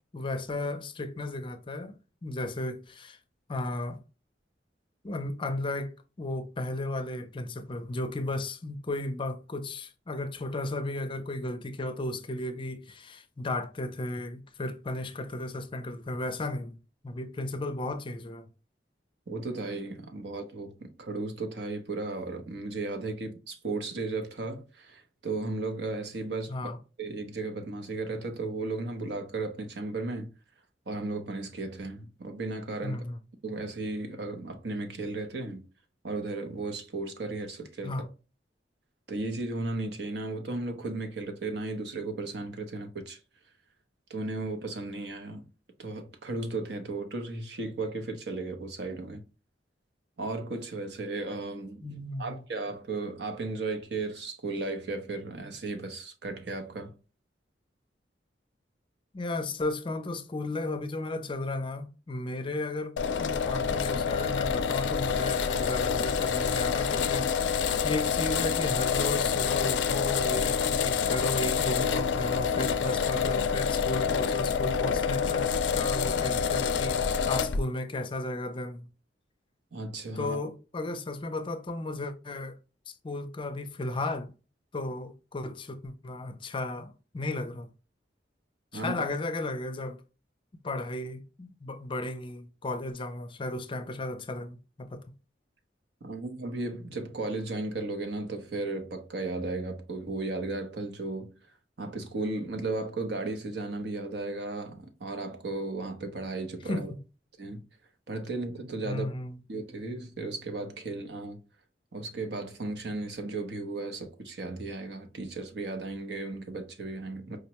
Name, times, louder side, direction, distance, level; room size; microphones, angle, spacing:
voice 1, 0.1-1.9 2.2-3.2 3.5-4.0 5.0-16.8 17.0-18.5 26.5-26.8 32.8-33.2 37.8-38.1 51.8-52.4 59.1-78.9 80.2-82.6 82.9-84.3 84.7-87.7 88.7-90.0 90.6-95.0 106.7-107.0 108.8-109.4, left 2 dB, 30° left, 0.5 m, -34 dB
voice 2, 19.3-26.7 27.0-30.3 30.9-33.0 33.4-35.6 36.0-38.0 39.1-43.2 44.1-45.4 45.8-49.2 50.2-56.9 79.7-80.4 88.7-89.0 96.0-101.3 101.8-106.9 107.4-107.6 108.1-109.1 109.5-111.4 111.9-117.4, right 2 dB, 65° right, 0.8 m, -35 dB
sound 1, 63.0-77.6, left 6 dB, 85° left, 0.4 m, -27 dB
4.9 x 2.2 x 2.9 m
head